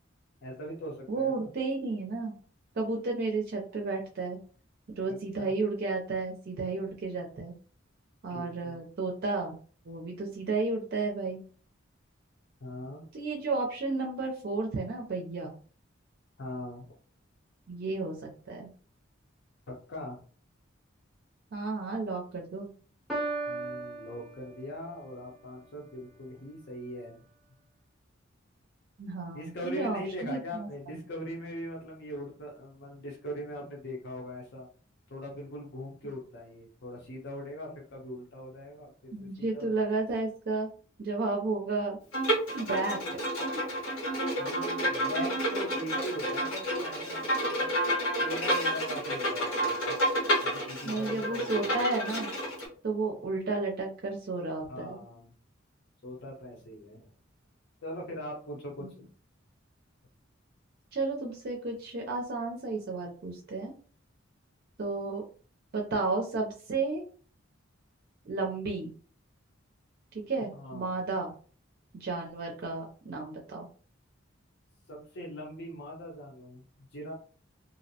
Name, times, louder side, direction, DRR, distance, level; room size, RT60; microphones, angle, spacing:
voice 1, 0.4-1.5 5.1-5.5 8.3-8.8 12.6-13.1 16.4-16.9 19.7-20.2 23.5-27.2 29.3-34.7 35.1-39.9 44.4-47.7 48.2-49.8 50.4-51.7 54.7-55.3 56.0-57.1 57.8-59.1 70.4-70.9 74.9-77.1, equal, 55° left, -1 dB, 0.7 m, -41 dB
voice 2, 1.1-2.3 2.7-4.4 4.9-7.5 8.2-9.6 9.9-11.4 13.1-15.6 17.7-18.7 21.5-22.7 29.0-30.7 39.1-40.7 41.0-42.0 42.5-43.0 50.9-52.3 52.8-55.0 60.9-63.7 64.8-65.2 65.7-67.0 68.2-68.9 70.1-71.3 71.9-73.7, right 3 dB, 50° right, 1 dB, 0.4 m, -32 dB
Piano, 23.1-25.1, right 3 dB, ahead, 0.6 m, -36 dB
Bowed string instrument, 42.1-52.6, equal, 90° left, 1.2 m, -30 dB
2.5 x 2.0 x 2.7 m, 0.41 s
head